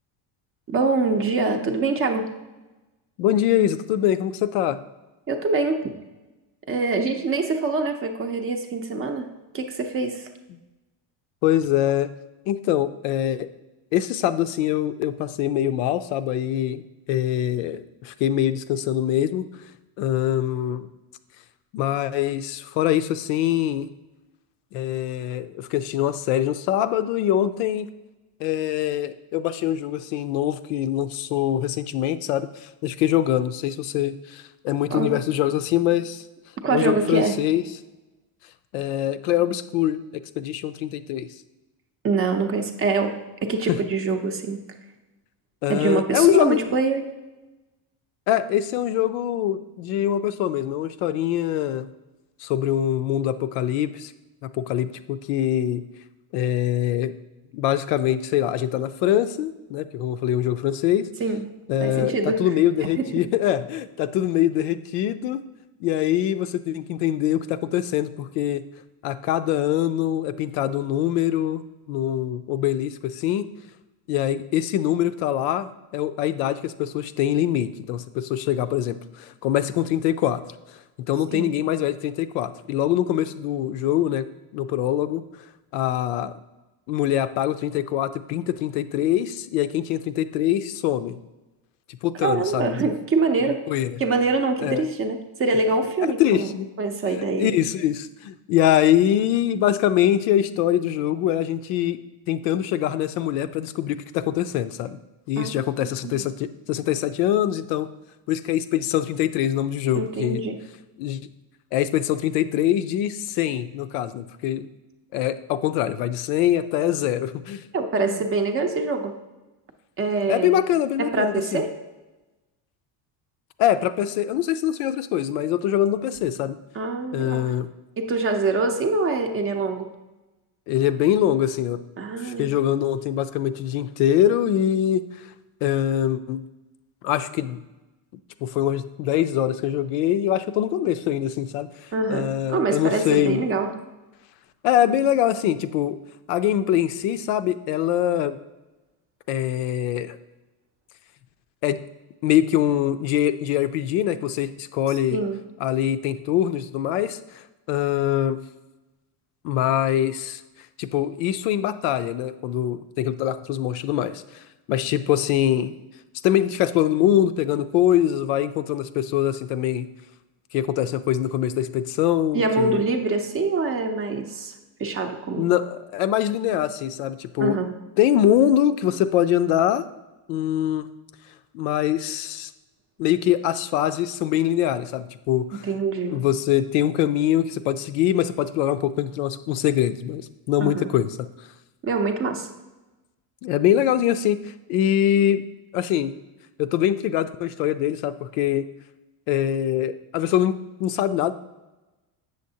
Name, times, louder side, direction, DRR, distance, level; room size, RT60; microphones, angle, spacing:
voice 1, 0.7-2.3 5.3-5.9 6.7-9.3 9.5-10.3 34.9-35.2 36.6-37.4 42.0-44.6 45.7-47.1 61.2-61.4 61.8-62.4 63.0-63.1 81.3-81.5 92.2-93.7 94.0-96.5 96.8-97.6 105.4-105.5 105.8-106.1 109.9-110.6 117.7-119.1 120.0-120.6 121.0-121.7 126.7-127.5 128.0-129.9 132.0-132.5 141.9-143.7 155.1-155.4 172.3-174.5 174.8-175.5 177.4-177.7 185.5-186.2 190.6-190.9 191.8-192.5, right 3 dB, 30° right, 5 dB, 0.5 m, -24 dB
voice 2, 3.2-4.8 10.5-10.6 11.4-12.1 12.5-13.5 13.9-16.8 17.1-19.5 20.0-20.9 21.7-23.9 24.7-27.9 28.4-36.2 36.7-37.6 38.7-40.0 40.4-41.3 43.7-43.8 45.6-46.6 48.3-51.9 52.4-54.1 54.5-55.8 56.3-57.1 57.5-61.1 61.7-65.4 65.8-68.6 69.0-71.6 71.9-73.5 74.1-80.4 81.1-84.3 84.5-85.2 85.7-86.3 86.9-91.2 92.0-92.8 93.7-94.0 94.6-94.8 96.2-96.7 97.1-102.0 102.3-105.0 105.3-107.9 108.3-110.4 111.0-111.2 111.7-114.7 115.1-117.6 118.1-118.2 120.3-121.6 123.6-126.6 127.1-127.7 130.7-131.8 132.2-135.0 135.6-136.5 137.0-137.6 138.4-143.4 144.6-146.0 146.3-148.4 149.3-150.2 151.6-151.8 152.2-155.2 155.6-158.4 159.4-160.4 160.8-164.4 164.7-165.8 166.2-169.9 170.5-172.9 175.4-177.6 178.0-179.8 180.3-180.9 181.5-182.5 183.0-185.7 186.1-191.3 193.4-194.4 194.7-195.4 195.7-196.1 196.6-198.7 199.3-201.3, left 11 dB, 85° left, 11 dB, 0.6 m, -23 dB
7.8 x 6.5 x 2.7 m, 1.1 s
cardioid pair, 135°, 49 cm